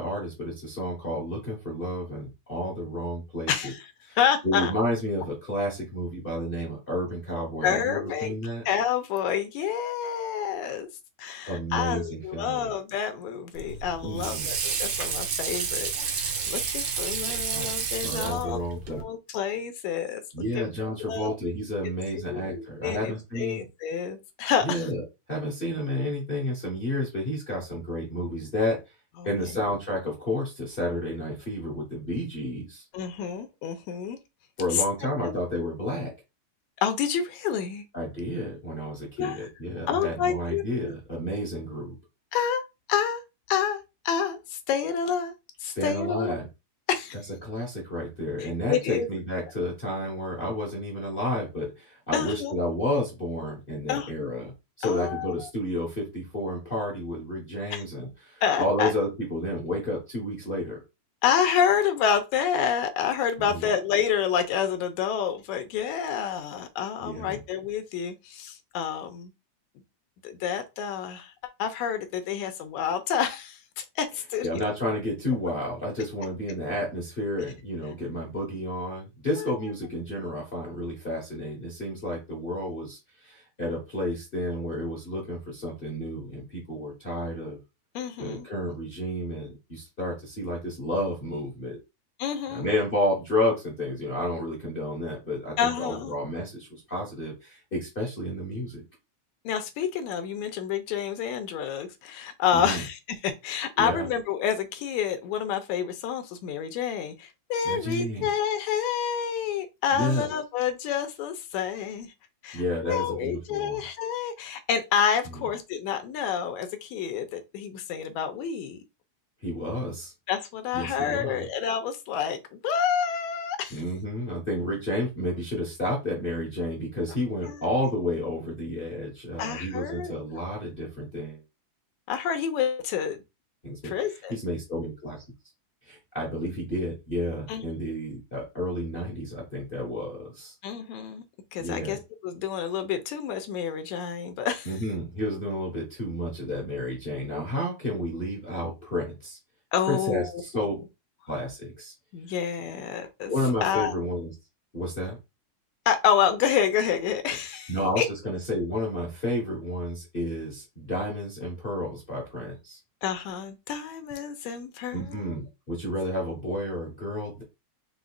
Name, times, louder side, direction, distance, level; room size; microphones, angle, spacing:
voice 1, 0.0-3.7 4.1-4.2 4.4-8.6 11.5-12.7 14.0-14.5 18.0-19.0 20.3-23.6 24.6-28.8 29.2-32.8 34.6-36.1 37.9-42.0 45.6-46.5 47.4-60.8 63.4-63.6 67.0-67.4 74.4-87.6 88.2-91.8 92.5-98.8 102.5-102.8 103.8-104.1 107.6-108.3 109.9-110.3 112.5-113.8 115.3-115.5 119.4-120.1 120.7-121.4 123.7-131.4 133.6-133.9 134.3-135.2 135.8-140.5 141.6-142.0 144.6-149.4 149.8-150.7 151.3-151.9 153.3-154.3 154.7-155.2 157.7-162.8 164.9-167.4, left 1 dB, 70° left, 0.5 m, -31 dB
voice 2, 3.5-3.8 4.2-4.7 7.6-8.3 8.7-10.9 11.2-18.6 18.9-20.2 20.6-21.3 22.3-24.9 32.9-34.2 34.7-34.8 35.2-35.3 36.8-37.8 39.2-39.5 39.9-40.9 42.3-42.6 42.9-43.2 43.5-43.8 44.1-45.3 45.6-46.4 46.9-47.2 48.4-49.1 52.1-52.5 53.9-54.3 54.8-55.3 57.7-57.8 58.4-58.9 61.2-69.3 70.2-71.3 71.6-74.6 79.4-79.5 88.0-88.5 92.2-92.7 95.6-96.1 99.5-112.1 112.4-118.8 120.3-123.8 127.5-127.6 129.4-130.1 132.1-133.2 133.8-134.4 137.5-137.6 140.6-141.2 141.5-144.7 149.7-150.4 152.1-153.3 153.6-153.9 155.9-158.1 163.0-165.3, left 8 dB, 90° left, 2.0 m, -28 dB
Water / Sink (filling or washing), 13.5-19.0, right 6 dB, 75° right, 1.0 m, -30 dB
5.1 x 4.2 x 2.4 m
omnidirectional pair, 3.3 m